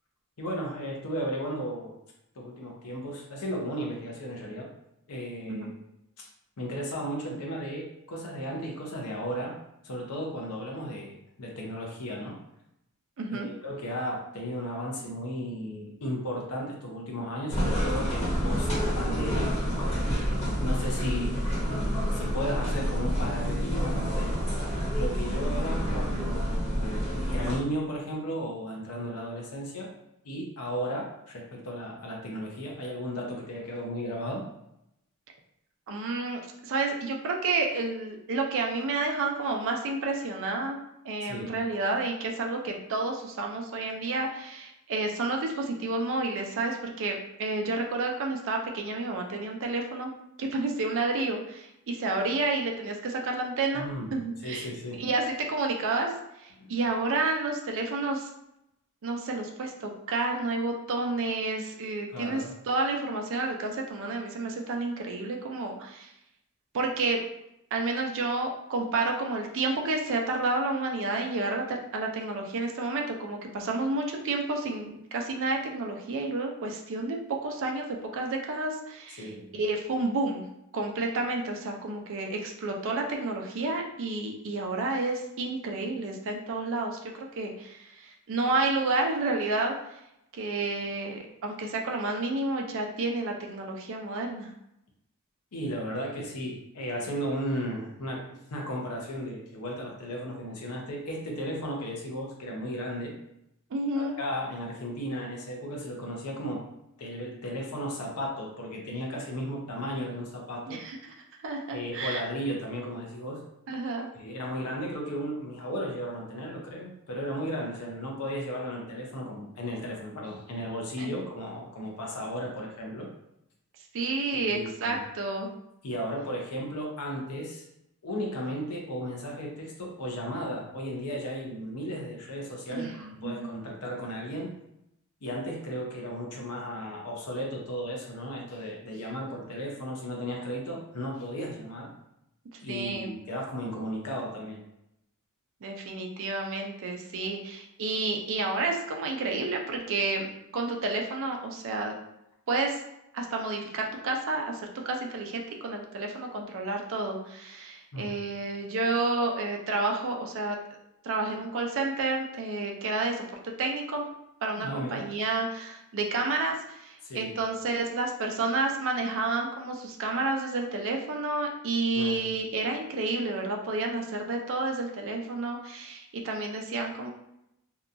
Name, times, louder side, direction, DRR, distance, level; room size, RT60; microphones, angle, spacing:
voice 1, 0.4-1.9 2.4-4.7 5.1-5.7 6.2-6.3 6.6-9.6 9.8-12.3 13.3-18.7 18.9-19.5 20.6-21.3 22.1-24.4 25.0-29.9 30.2-34.4 41.2-41.5 53.7-54.2 54.4-55.1 56.6-56.7 62.1-62.5 79.2-79.6 95.5-103.1 103.9-106.6 107.0-110.8 111.7-113.4 114.1-123.1 124.5-125.0 125.8-127.6 128.0-134.5 135.2-141.9 142.6-144.6 147.9-148.0 157.9-158.2 164.6-165.1 167.0-167.4 171.9-172.3, equal, 85° left, 0 dB, 0.7 m, -35 dB
voice 2, 13.2-13.5 35.9-40.8 41.0-50.1 50.4-53.8 54.1-54.7 55.0-56.1 56.4-58.3 59.0-66.1 66.7-67.2 67.7-80.4 80.7-89.7 90.3-94.5 103.7-104.2 110.7-111.0 111.4-112.2 113.7-114.1 121.0-121.1 123.9-125.5 132.7-133.5 142.7-143.1 145.6-151.9 152.5-152.8 153.1-160.6 161.0-164.0 164.4-177.1, right 3 dB, 60° right, 2 dB, 0.4 m, -30 dB
Walking Carpet, 17.5-27.6, equal, 30° left, 1.1 m, -28 dB
2.8 x 2.2 x 2.5 m, 0.82 s
head